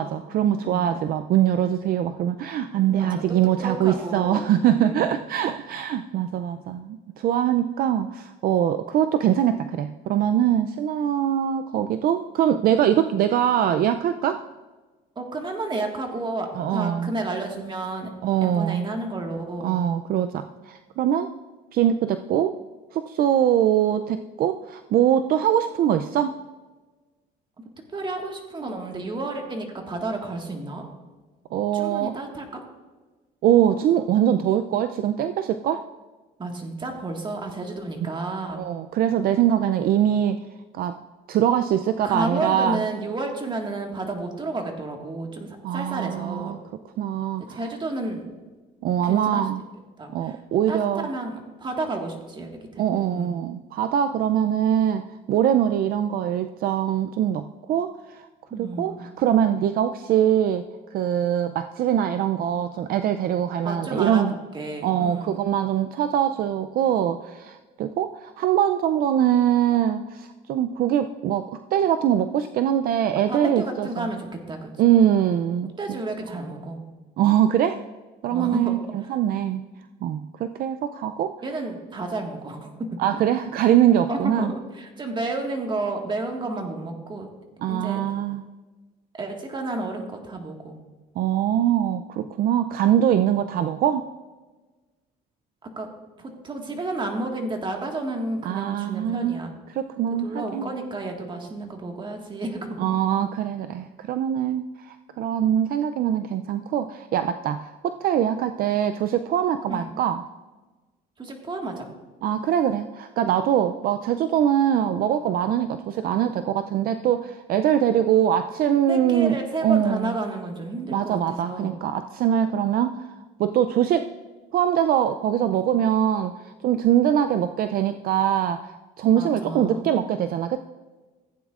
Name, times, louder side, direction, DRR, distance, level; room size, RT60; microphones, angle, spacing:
voice 1, 0.0-14.4 16.5-17.1 18.2-18.8 19.6-21.3 21.7-22.6 22.9-26.3 31.5-32.1 33.4-35.8 38.5-40.4 40.7-41.0 41.3-42.8 45.6-46.6 47.0-47.6 48.8-49.6 50.1-51.1 52.8-58.2 58.5-64.3 64.8-74.1 74.8-76.0 77.2-77.8 78.2-79.6 80.0-81.3 83.0-84.6 87.6-88.4 91.2-94.0 98.5-99.4 99.8-100.7 102.8-110.2 112.2-119.4 119.6-120.2 120.9-123.0 123.4-124.1 124.5-130.6, right 10 dB, 60° right, 9 dB, 0.4 m, -23 dB
voice 2, 0.6-1.0 2.9-4.4 4.8-5.1 15.1-18.1 18.4-19.7 27.9-30.9 31.7-32.6 36.4-38.6 42.0-46.5 47.5-48.2 49.0-49.4 50.0-50.4 50.7-53.3 58.5-59.1 63.6-64.2 64.5-65.3 73.3-74.7 75.8-76.8 78.3-78.7 81.4-82.9 84.1-87.3 87.7-88.0 89.1-90.8 95.8-95.9 96.2-99.5 100.2-102.8 109.7-109.9 111.2-111.9 118.9-121.7 129.1-129.9, right 2 dB, 30° right, 2 dB, 1.7 m, -31 dB
15.0 x 9.3 x 2.5 m, 1.3 s
cardioid pair, 110°, 17 cm